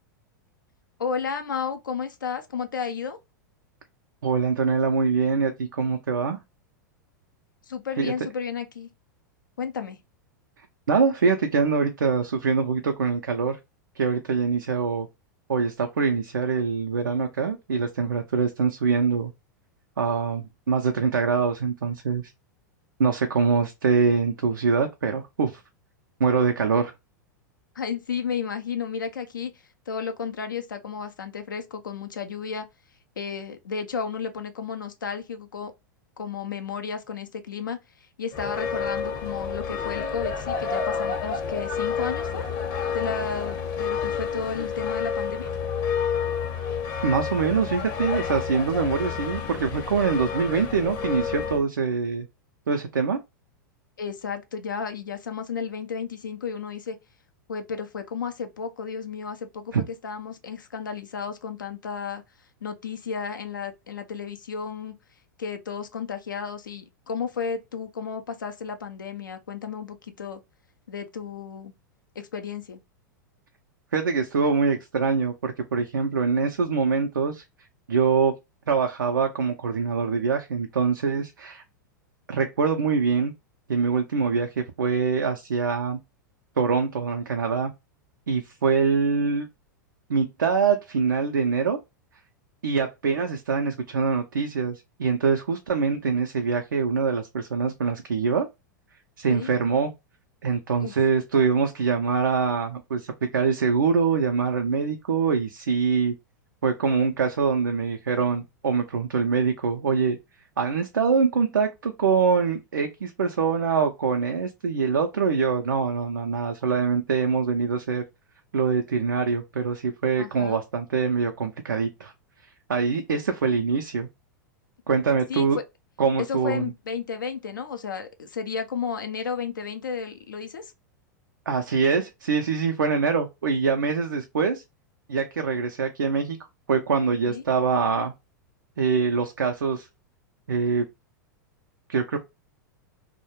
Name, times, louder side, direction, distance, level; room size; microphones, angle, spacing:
voice 1, 1.0-3.2 7.7-8.9 9.6-10.0 27.8-32.7 33.2-35.7 36.2-42.5 42.9-45.5 54.0-57.0 57.5-59.8 60.0-62.2 62.6-64.9 65.4-70.4 70.9-71.7 72.2-72.8 99.3-99.5 100.8-100.9 120.2-120.6 125.3-125.6 126.2-130.7 137.3-137.4, left 6 dB, 85° left, 0.4 m, -33 dB
voice 2, 4.2-6.4 8.0-8.1 10.9-13.6 14.0-15.1 15.5-19.3 20.0-22.3 23.0-25.6 26.2-26.9 47.0-52.3 52.7-53.2 59.7-59.8 73.9-77.4 77.9-78.3 78.7-81.6 82.3-83.3 83.7-86.0 86.6-87.7 88.3-89.5 90.1-91.8 92.6-98.5 99.2-99.9 100.4-106.1 106.6-110.2 110.6-118.0 118.5-122.1 122.7-124.1 124.9-125.6 126.0-126.7 131.5-134.6 135.1-136.4 136.7-138.1 138.8-139.9 140.5-140.8 141.9-142.2, right 5 dB, 85° right, 0.4 m, -24 dB
sound 1, 38.3-51.6, left 6 dB, 40° left, 0.7 m, -29 dB
2.3 x 2.0 x 2.8 m
hypercardioid pair, 100°, 10 cm